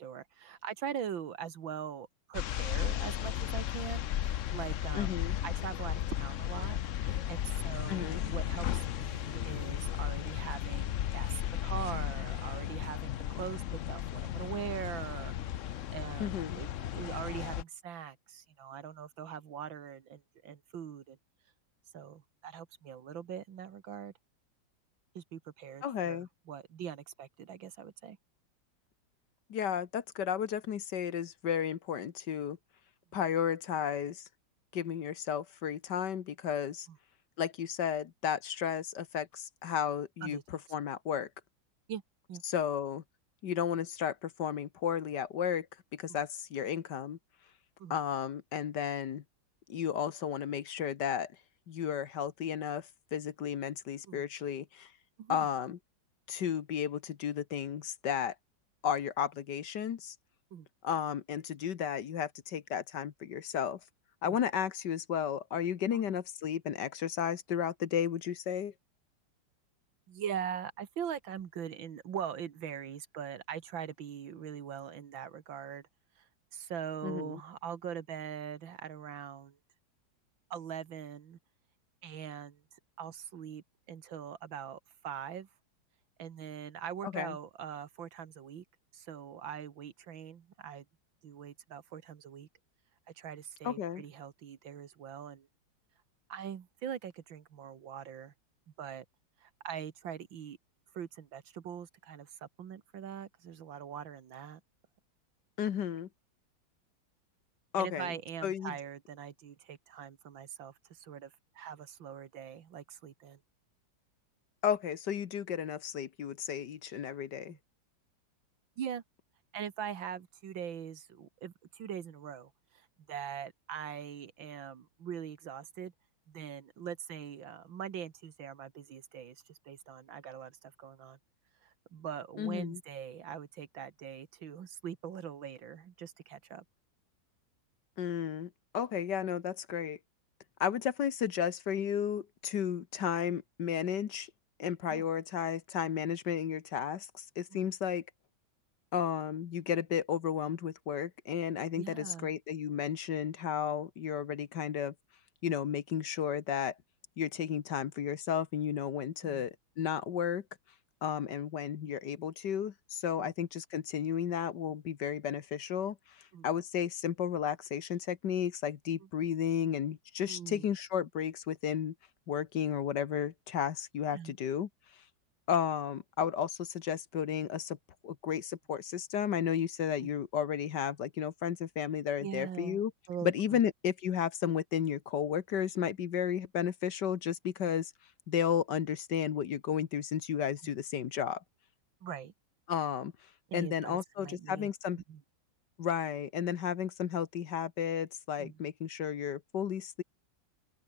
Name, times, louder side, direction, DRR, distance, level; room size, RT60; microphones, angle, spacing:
voice 1, 0.0-21.2 21.9-24.1 25.2-28.2 36.9-37.0 40.2-40.4 41.9-42.0 42.3-42.4 46.1-46.2 47.8-48.0 54.1-54.2 55.2-55.5 60.5-60.7 64.2-64.4 65.9-66.0 70.1-75.8 76.2-76.3 76.5-79.6 80.5-81.4 82.0-85.5 86.2-88.6 88.9-90.9 91.2-92.5 93.1-95.5 96.3-98.3 98.8-99.0 99.4-100.6 100.9-104.6 107.8-113.4 117.5-117.6 118.8-119.0 119.5-125.9 126.3-131.2 131.6-136.6 144.9-145.1 147.5-147.7 151.8-152.3 159.2-159.5 161.9-162.0 163.2-163.3 166.3-166.5 169.0-169.1 170.3-170.7 174.1-174.3 180.0-180.1 182.2-182.8 183.1-183.6 192.0-192.3 193.5-194.7 195.1-195.2 198.4-198.6, right 8 dB, 75° right, 2.2 m, -42 dB
sound 1, 2.3-17.6, left 11 dB, 80° left, 0.7 m, -35 dB
voice 2, 4.9-5.4 7.9-8.2 16.2-16.6 25.8-26.3 29.5-32.6 33.1-34.2 34.7-36.9 37.4-40.4 40.7-41.3 42.4-43.0 43.4-45.7 45.9-47.2 47.9-49.2 49.7-51.3 51.7-54.9 55.3-55.8 56.3-58.3 58.8-60.1 60.8-63.8 64.2-68.7 77.0-77.4 87.0-87.4 93.6-94.0 105.6-106.1 107.7-108.1 108.4-108.7 114.6-117.5 132.4-132.8 138.0-140.0 140.6-144.3 144.6-148.0 148.9-154.9 155.4-156.7 157.2-160.4 161.0-166.0 166.4-171.9 172.3-174.7 175.5-177.8 178.0-182.9 183.2-187.9 188.3-191.4 192.7-193.1 193.5-195.0 195.8-200.0, left 9 dB, 60° left, 1.7 m, -33 dB
open air
omnidirectional pair, 2.1 m